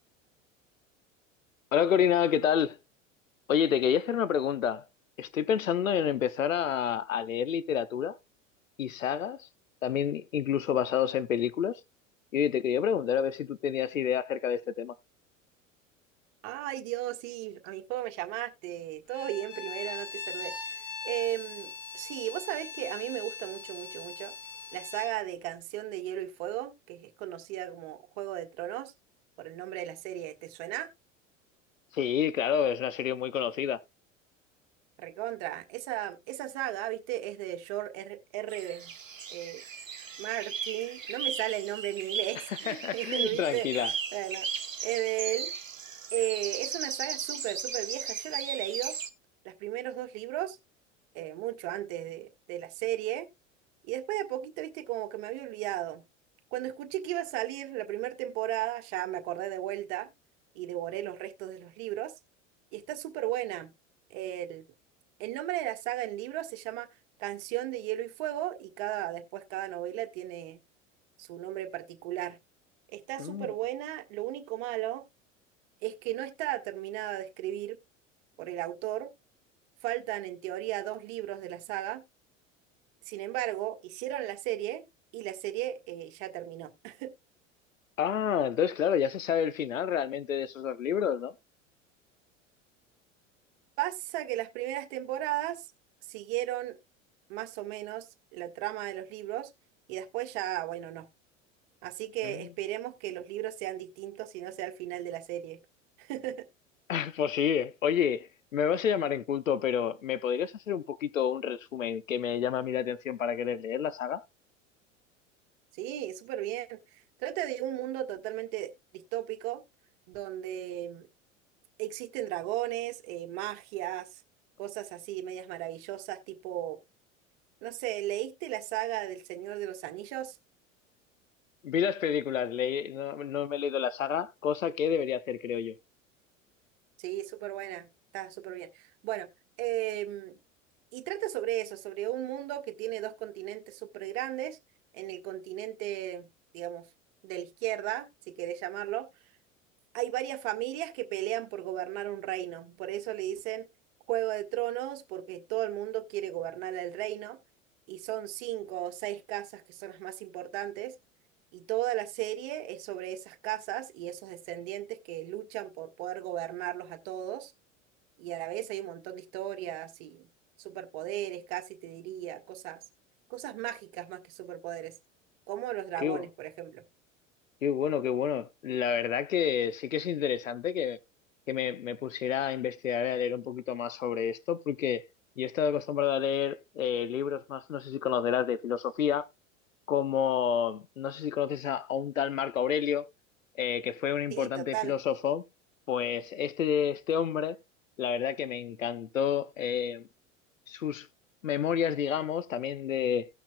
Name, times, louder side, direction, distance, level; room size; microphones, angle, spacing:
voice 1, 1.7-2.8 3.5-4.8 5.2-8.2 8.8-9.5 9.8-11.8 12.3-14.9 31.9-33.8 42.7-43.9 73.2-73.5 88.0-91.3 102.2-102.5 106.9-114.2 131.6-135.8 176.0-176.2 177.6-181.0 181.5-185.0 185.4-189.2 189.9-193.1 193.6-195.4 195.9-197.6 198.0-200.0 200.7-201.1 201.4-203.3, left 8 dB, 85° left, 0.6 m, -29 dB
voice 2, 16.4-24.3 24.7-28.9 29.4-30.9 35.0-38.9 39.3-39.6 40.2-44.5 44.8-45.5 46.1-49.0 49.4-50.6 51.1-53.3 53.8-56.0 56.5-60.1 60.5-62.1 62.7-63.7 64.1-64.6 65.2-66.9 67.2-70.6 71.2-72.4 72.9-75.0 75.8-77.8 78.4-79.1 79.8-82.0 83.0-84.8 85.1-87.1 93.8-95.7 96.1-96.8 97.3-99.5 99.9-101.1 101.8-105.6 106.0-106.4 115.8-119.6 120.1-121.1 121.8-124.2 124.6-126.8 127.6-130.4 137.0-137.9 138.1-139.3 139.6-140.4 140.9-144.6 144.9-146.3 146.5-146.8 147.2-148.1 148.4-149.1 149.9-153.7 154.1-157.4 157.9-160.9 161.5-167.5 168.2-170.3 170.6-172.8 173.3-174.9 175.5-176.8 194.3-194.9, right 14 dB, 50° right, 1.5 m, -35 dB
Bowed string instrument, 19.1-25.2, left 5 dB, 40° left, 2.0 m, -41 dB
sound 1, 38.5-49.1, right 7 dB, 85° right, 1.1 m, -36 dB
17.5 x 6.0 x 2.2 m
figure-of-eight pair, 80°, 38 cm